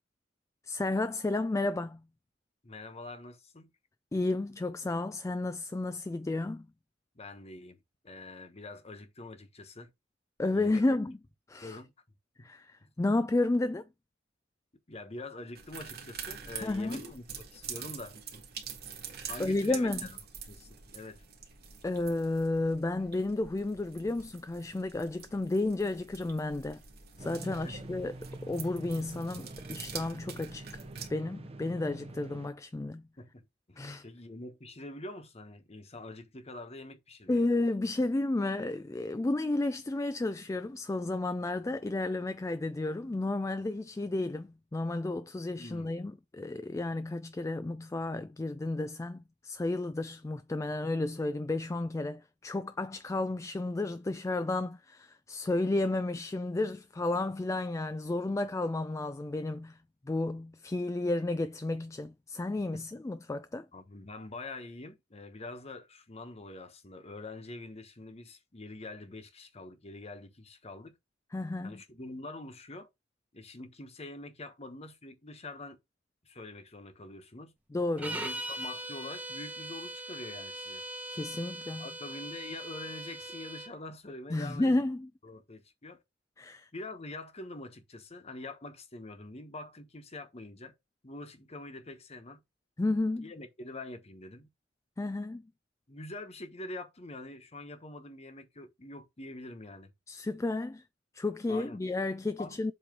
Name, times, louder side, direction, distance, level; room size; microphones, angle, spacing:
voice 1, 0.7-2.0 4.1-6.7 10.4-11.2 11.5-11.8 12.4-13.9 16.6-17.0 19.4-20.1 21.8-26.8 27.2-28.2 28.4-30.8 31.1-33.0 33.8-34.0 37.3-59.8 60.1-63.7 71.3-71.8 77.7-78.2 81.1-81.9 84.3-85.1 86.4-86.7 92.8-93.3 95.0-95.4 100.1-100.8 101.1-102.7, left 2 dB, 15° left, 0.3 m, -32 dB
voice 2, 2.6-3.7 7.1-7.8 8.0-9.9 10.5-10.8 11.6-11.9 12.4-12.5 12.8-12.9 14.9-18.2 19.3-20.1 20.5-21.2 27.5-27.8 33.2-37.5 45.6-45.9 62.7-62.8 63.7-71.0 71.6-72.9 73.3-75.8 76.2-77.5 78.0-80.8 81.8-84.8 85.2-86.0 86.7-90.8 91.0-92.4 93.2-94.5 95.9-99.9 101.5-101.8 102.4-102.6, left 2 dB, 35° left, 1.2 m, -45 dB
sound 1, 15.5-31.1, right 7 dB, 55° right, 1.8 m, -46 dB
sound 2, 27.2-32.5, right 2 dB, 30° right, 0.8 m, -45 dB
sound 3, 78.0-83.7, right 1 dB, 10° right, 1.0 m, -40 dB
7.7 x 3.1 x 5.2 m
head